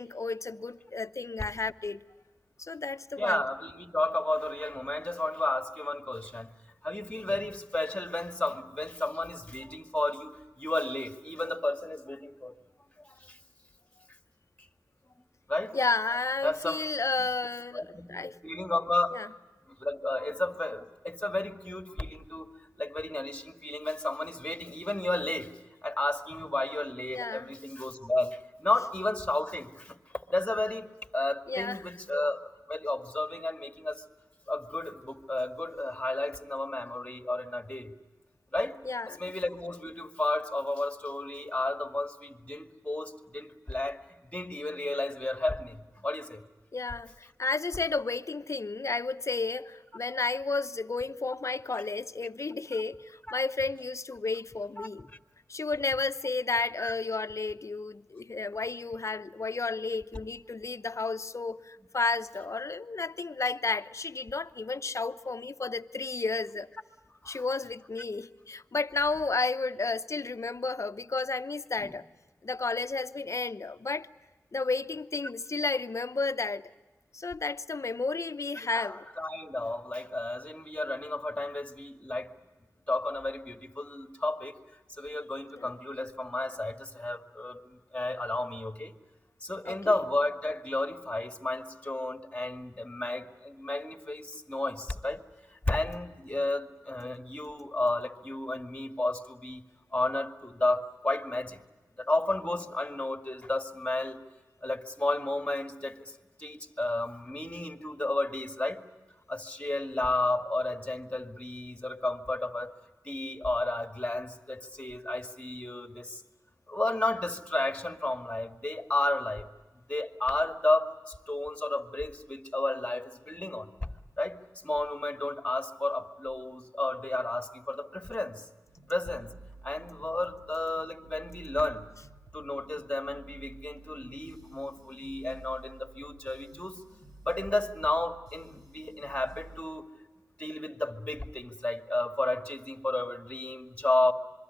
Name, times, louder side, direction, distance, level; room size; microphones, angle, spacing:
voice 1, 0.0-2.0 2.6-3.4 15.7-18.4 19.1-19.3 27.1-27.5 31.5-31.8 38.8-39.2 46.7-55.1 55.5-66.7 67.3-72.0 72.4-74.1 74.5-76.7 77.1-79.0 85.6-85.7 89.6-90.0, left 3 dB, 50° left, 0.8 m, -32 dB
voice 2, 3.2-6.5 6.8-12.6 13.0-13.4 15.5-15.8 16.4-16.8 17.2-17.3 17.7-19.2 19.7-22.5 22.8-25.5 25.8-34.0 34.5-37.9 38.5-38.8 39.1-46.4 52.7-52.8 53.3-53.4 54.8-55.2 56.8-56.9 67.2-67.4 71.8-72.0 78.7-82.3 82.9-84.6 84.9-88.9 89.4-99.6 99.9-101.6 102.0-104.2 104.6-108.8 109.3-112.8 113.0-116.2 116.7-119.5 119.9-123.9 124.2-128.5 128.9-129.3 129.6-131.8 132.3-136.8 137.2-139.9 140.4-144.1, left 2 dB, 20° left, 2.2 m, -32 dB
sound 1, 128.7-139.6, right 2 dB, 75° right, 6.3 m, -52 dB
26.0 x 23.0 x 9.7 m
cardioid pair, 40°, 7 cm